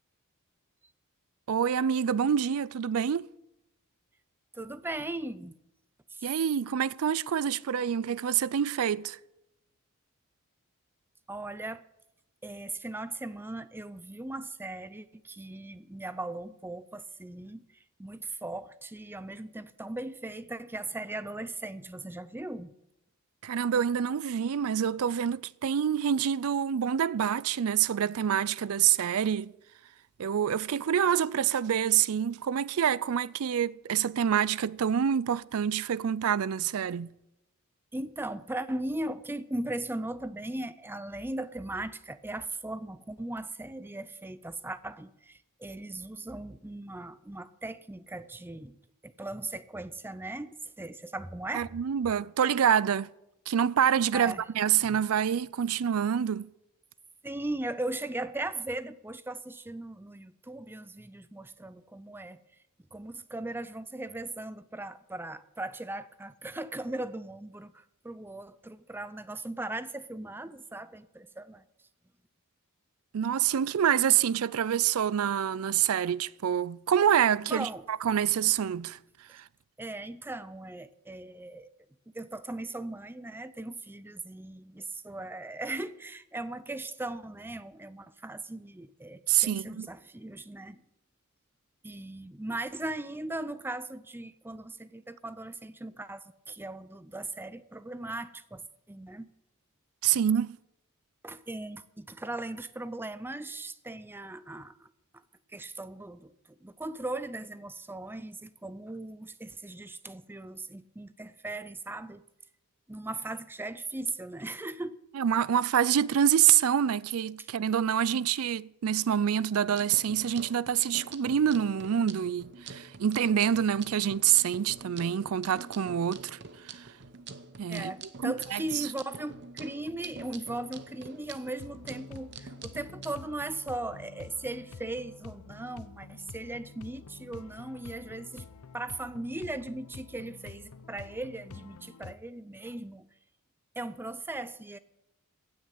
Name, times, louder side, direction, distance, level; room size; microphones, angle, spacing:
voice 1, 1.5-3.3 6.2-9.2 23.4-29.5 30.2-37.1 51.5-53.1 53.5-56.5 73.1-79.0 79.3-79.4 89.3-89.9 100.0-100.6 115.1-126.4 126.8-126.9 127.6-127.9 128.2-128.6, right 9 dB, 70° right, 0.4 m, -26 dB
voice 2, 4.5-5.6 6.1-6.4 11.3-11.8 12.4-22.7 37.9-48.8 49.0-51.7 54.1-54.5 54.8-55.0 57.2-62.4 62.9-71.6 77.4-77.8 79.8-81.7 82.1-90.8 91.8-99.3 101.2-104.9 105.1-105.2 105.5-106.3 106.6-112.2 112.9-115.0 117.4-117.5 127.7-138.5 138.7-143.1 143.8-144.8, right 2 dB, 10° right, 0.5 m, -38 dB
sound 1, 119.6-133.2, right 4 dB, 50° right, 0.8 m, -46 dB
sound 2, 131.6-142.1, left 4 dB, 85° left, 0.6 m, -48 dB
16.5 x 6.4 x 8.3 m
head